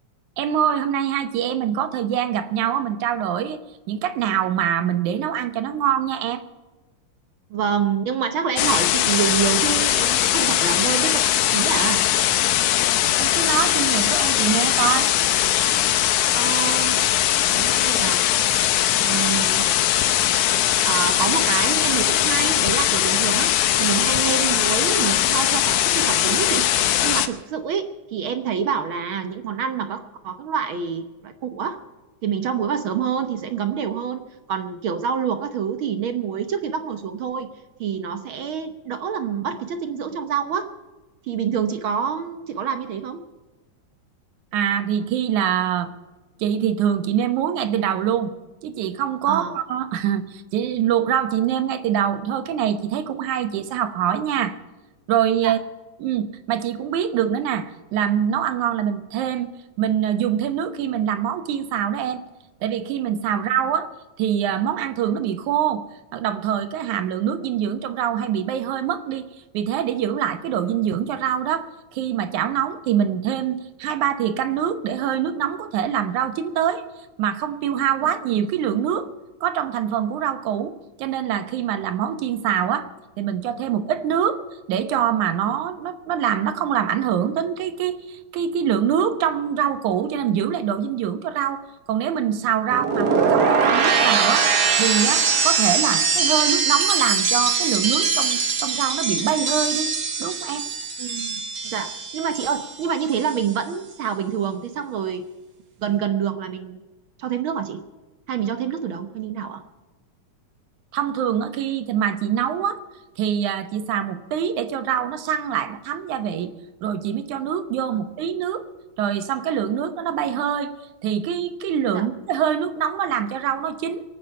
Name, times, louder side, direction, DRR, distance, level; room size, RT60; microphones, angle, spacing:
voice 1, 0.4-3.6 3.9-6.4 13.2-15.1 44.5-45.9 46.4-48.3 48.6-54.6 55.1-55.6 56.0-59.5 59.8-62.2 62.6-63.9 64.2-65.8 66.1-69.2 69.5-76.8 77.2-79.1 79.4-80.7 81.0-82.9 83.2-84.4 84.7-91.6 91.9-94.5 94.8-99.9 100.2-100.7 110.9-112.8 113.2-116.5 116.8-118.6 119.0-120.7 121.0-124.0, right 9 dB, 90° right, 10 dB, 2.5 m, -24 dB
voice 2, 7.5-11.2 11.5-12.1 16.3-17.0 17.5-18.2 19.0-19.7 20.8-23.5 23.8-26.7 27.0-31.8 32.2-34.2 34.5-37.5 37.8-40.7 41.2-43.2 49.3-49.5 55.4-55.5 101.0-105.3 105.8-106.8 107.2-107.8 108.3-109.6 121.9-122.1, right 7 dB, 65° right, 8 dB, 1.3 m, -26 dB
sound 1, 8.6-27.3, left 12 dB, 90° left, 2.3 m, -20 dB
sound 2, 92.7-102.8 103.1-103.5, right 5 dB, 50° right, 1.3 m, -22 dB
23.5 x 9.5 x 5.6 m, 1.2 s
omnidirectional pair, 3.3 m